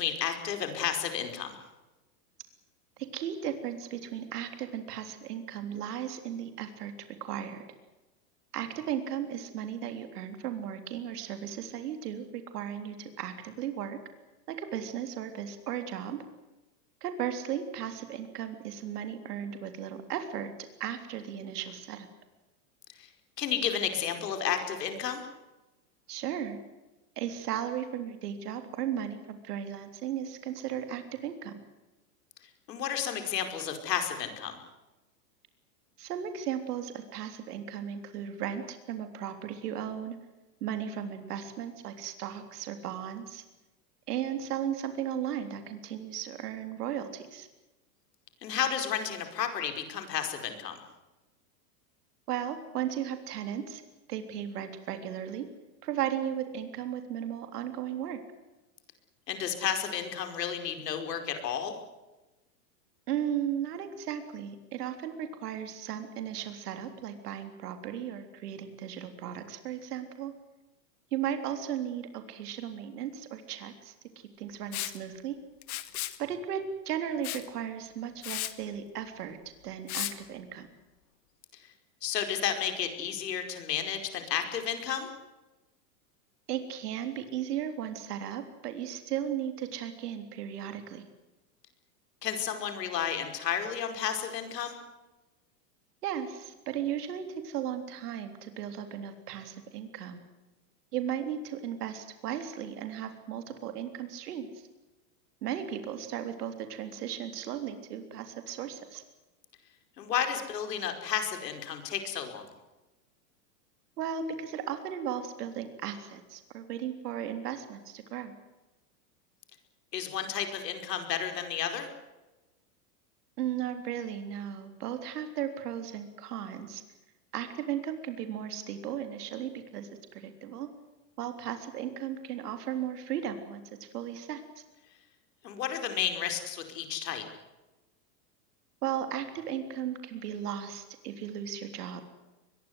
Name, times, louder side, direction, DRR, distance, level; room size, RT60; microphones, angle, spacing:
voice 1, 0.0-1.6 23.0-23.1 23.4-25.2 32.7-34.6 48.4-50.7 59.3-61.8 82.0-85.1 92.2-94.8 110.0-112.5 119.9-121.9 135.4-137.2, left 8 dB, 85° left, 6 dB, 5.2 m, -32 dB
voice 2, 3.0-6.9 7.2-7.6 8.5-12.3 12.5-14.0 14.5-16.2 17.0-20.5 20.8-22.1 26.1-26.6 27.2-31.6 36.0-40.2 40.6-43.4 44.1-47.5 52.3-53.8 54.1-55.5 55.8-58.2 63.1-70.3 71.1-73.9 74.4-75.4 76.2-79.4 79.6-80.7 86.5-91.0 96.0-100.2 100.9-104.6 105.4-109.0 114.0-118.3 123.4-126.8 127.3-130.7 131.2-134.6 138.8-142.0, right 9 dB, 70° right, 7 dB, 3.6 m, -36 dB
Liquid, 74.7-75.0 75.6-76.2 77.2-77.5 77.9-78.0 78.2-78.5 79.9-80.1, left 15 dB, 65° left, 2.2 m, -34 dB
24.5 x 21.5 x 8.1 m, 1.1 s
supercardioid pair, 155°, 47 cm